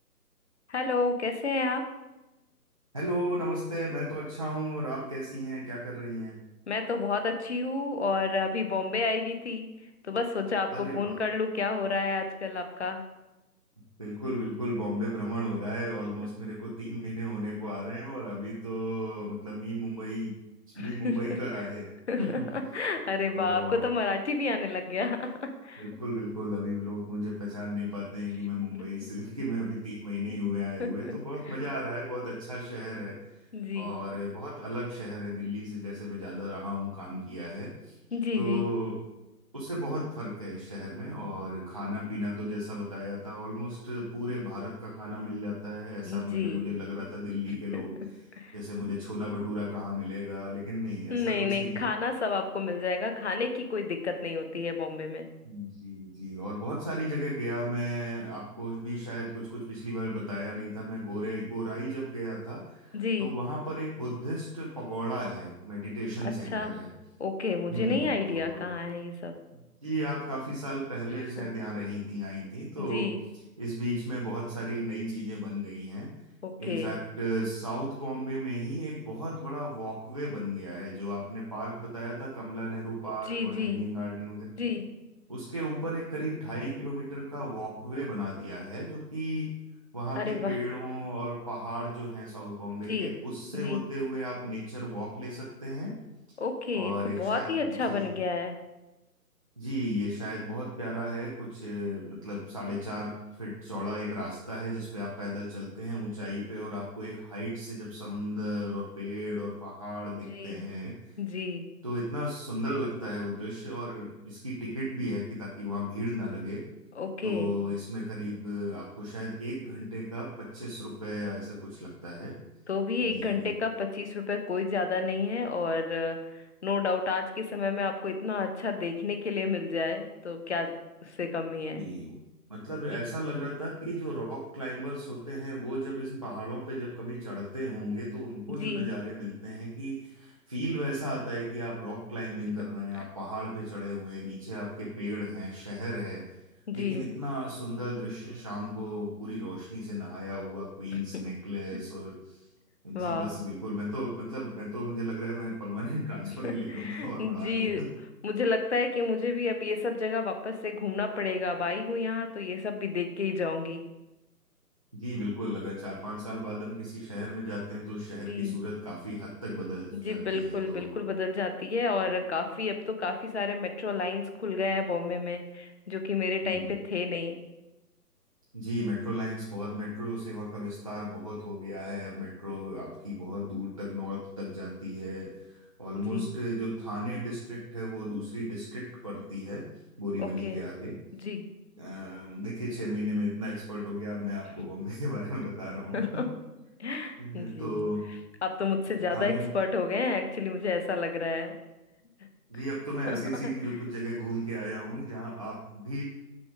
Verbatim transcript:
Hello, कैसे हैं आप। हेलो, नमस्ते। मैं तो अच्छा हूँ। और आप कैसी हैं? क्या कर रही हैं? मैं तो बहुत अच्छी हूँ और अभी बॉम्बे आई हुई थी। तो बस सोचा आपको अरे फोन वाह। कर लूँ, क्या हो रहा है आजकल आपका। बिल्कुल बिल्कुल, बॉम्बे भ्रमण हो रहा है। ऑलमोस्ट मेरे को तीन महीने होने को आ रहे हैं और अभी तो मतलब मी मुंबई मी मुंबई कर आए हैं। अरे वाह, आपको तो तो मराठी भी आने लग गया। बिल्कुल बिल्कुल, अभी लोग मुझे पहचान नहीं पाते हैं कि मैं मुंबई से कि मैं अभी तीन महीने ही हुए आए हुए। तो बहुत मजा आ रहा है। बहुत अच्छा शहर है जी और बहुत अलग शहर है दिल्ली से, जैसे मैं ज्यादा रहा हूँ, काम किया है। जी जी। तो उससे बहुत फर्क है इस शहर में। और खाना पीना तो जैसा बताया था, ऑलमोस्ट पूरे भारत का खाना मिल जाता है। ऐसा जी। पहले मुझे लग रहा था दिल्ली के लोग जैसे मुझे छोला भटूरा कहाँ मिलेगा, लेकिन नहीं, ऐसा नहीं कुछ नहीं, नहीं है। खाना सब आपको मिल जाएगा, खाने की कोई दिक्कत नहीं होती है बॉम्बे में। जी जी। और बहुत सारी जगह गया मैं। आपको भी शायद कुछ कुछ पिछली बार बताया नहीं था। मैं गोरे गोराई जब गया था, जी। तो वहां पर एक बुद्धिस्ट पगोड़ा है, मेडिटेशन अच्छा। सेंटर है। ओके, मुझे नहीं हम्म आइडिया तो कहाँ है ये सब। जी, आप काफी साल पहले शायद यहाँ रही थी, आई थी। तो जी। इस बीच में बहुत सारी नई चीजें बन गई हैं। ओके। इनफैक्ट साउथ बॉम्बे में ही एक बहुत बड़ा वॉकवे बन गया है। जो आपने पार्क बताया था, कमला नेहरू जी पार्क और जी हैंगिंग गार्डन वगैरह, जी। उसके ऊपर एक करीब ढाई किलोमीटर का वॉकवे बना दिया है, जो कि वहाँ के अरे वाह। पेड़ों और पहाड़ जो हैं साउथ बॉम्बे जी के, उससे जी। होते हुए आप नेचर वॉक ले सकते हैं। ओके, ये तो और ये बहुत ही शायद, अच्छा बन जी गया है। जी, ये शायद बहुत प्यारा है। कुछ अ, मतलब साढ़े चार फीट चौड़ा एक रास्ता है जिसपे आप पैदल चलते हैं ऊंचाई पे, और आपको एक हाइट से जब समुंदर और पेड़ और पहाड़ दिखते जी हैं, जी। तो इतना सुंदर लगता है वो दृश्य। और इसकी टिकट भी है कि ताकि वहाँ भीड़ ना लगे। ओके। तो इसमें करीब आपको शायद एक घंटे का पच्चीस रुपए ऐसा कुछ लगता है। तो भी एक घंटे का पच्चीस रुपए कोई ज्यादा नहीं है, और नो डाउट आज के समय में आपको इतना अच्छा देखने के लिए मिल जाए तो क्या उससे कम ही है। जी, मतलब ऐसा लग रहा था कि जो रॉक क्लाइंबर्स होते हैं वो जब इस पहाड़ों पे जब कभी चढ़ते होंगे तो उनको जो जी नज़ारे मिलते हैं, कि फील वैसा आता है कि आप रॉक क्लाइंबिंग कर रहे हैं, आप पहाड़ पे चढ़े हुए हैं, नीचे आपके पेड़ हैं, शहर है। जी लेकिन इतना सुंदर दृश्य, शाम को पूरी रोशनी से नहाया हुआ क्वींस नेकलेस। और जी वाह। बस बिल्कुल, मैं तो मतलब मैं तो मुझे लग रहा है मैं परमानेंट ट्रांसफर ही ले लूंगा और बढ़ा जी, दूंगा। मुझे लगता है कि मुझे भी अब ये सब जगह वापस से घूमना पड़ेगा। अब आई हूँ यहाँ तो ये सब भी देख के ही जाऊंगी। जी बिल्कुल, अगर चार पांच साल बाद हम किसी शहर में जाते हैं तो उस शहर की जी सूरत काफी हद तक बदल जी, जाती है। बिल्कुल तो बिल्कुल बदल जाती है। और काफी अब तो काफी सारे मेट्रो लाइंस खुल गए हैं बॉम्बे में, जो कि मेरे टाइम पे हम्म, थे नहीं। जी, मेट्रो लाइंस बहुत, मेट्रो सेवा का विस्तार बहुत हो गया है। अब मेट्रो आपकी बहुत दूर तक नॉर्थ तक जाती है। जी। ऑलमोस्ट जो थाने डिस्ट्रिक्ट है वो दूसरी डिस्ट्रिक्ट पड़ती है, बोरीवली ओके। के आगे। जी। अ, देखिए, छह महीने में इतना एक्सपर्ट हो गया, अब मैं आपको बॉम्बे के बारे में बता रहा हूँ। जी, तो आप तो मुझसे ज्यादा थाने, एक्सपर्ट हो गए हैं, एक्चुअली मुझे ऐसा लग रहा है। जी अब तो मैं ऐसी ऐसी जो कुछ जगह घूम के आया हूँ जहाँ आप भी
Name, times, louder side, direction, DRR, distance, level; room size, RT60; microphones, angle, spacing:
voice 1, 0.7-1.8 6.7-9.7 10.0-13.0 20.8-21.2 22.1-22.2 22.5-25.9 28.7-28.8 30.8-31.1 31.5-31.6 33.5-34.0 38.1-38.7 46.0-46.6 47.5-47.8 48.4-48.6 51.1-55.3 62.9-63.3 66.5-66.7 67.2-69.3 72.8-73.2 76.4-76.9 83.3-83.8 84.6-84.8 90.2-90.6 92.9-93.1 93.5-93.8 96.4-96.9 97.2-98.6 110.2-110.6 111.2-111.7 117.0-117.5 122.7-130.7 131.0-131.8 132.9-133.0 138.6-138.9 146.7-147.1 150.9-151.2 152.9-153.3 156.4-157.8 158.2-163.8 168.3-168.6 169.9-177.4 186.1-186.3 190.2-190.6 191.1-191.4 195.9-196.3 196.8-197.9 198.4-201.6 203.1-203.2, left 4 dB, 45° left, 7 dB, 0.9 m, -30 dB
voice 2, 2.9-6.4 10.7-11.2 14.0-20.4 20.8-21.9 22.2-22.6 23.3-23.9 25.8-33.4 33.7-38.0 38.3-39.0 39.5-48.2 48.5-51.9 55.4-66.9 67.7-68.6 69.8-73.2 73.6-76.1 76.6-84.5 85.3-89.5 89.9-95.9 96.7-98.1 99.6-111.2 111.8-116.6 117.2-122.4 123.0-123.5 131.7-132.2 132.5-146.4 146.7-152.4 152.8-157.9 164.9-171.0 176.4-176.7 178.5-189.7 190.0-191.0 191.8-196.2 197.2-198.1 198.9-199.5 202.5-206.0, equal, 25° right, -6 dB, 0.6 m, -35 dB
6.1 x 4.9 x 4.9 m, 1.0 s
figure-of-eight pair, 145°, 47 cm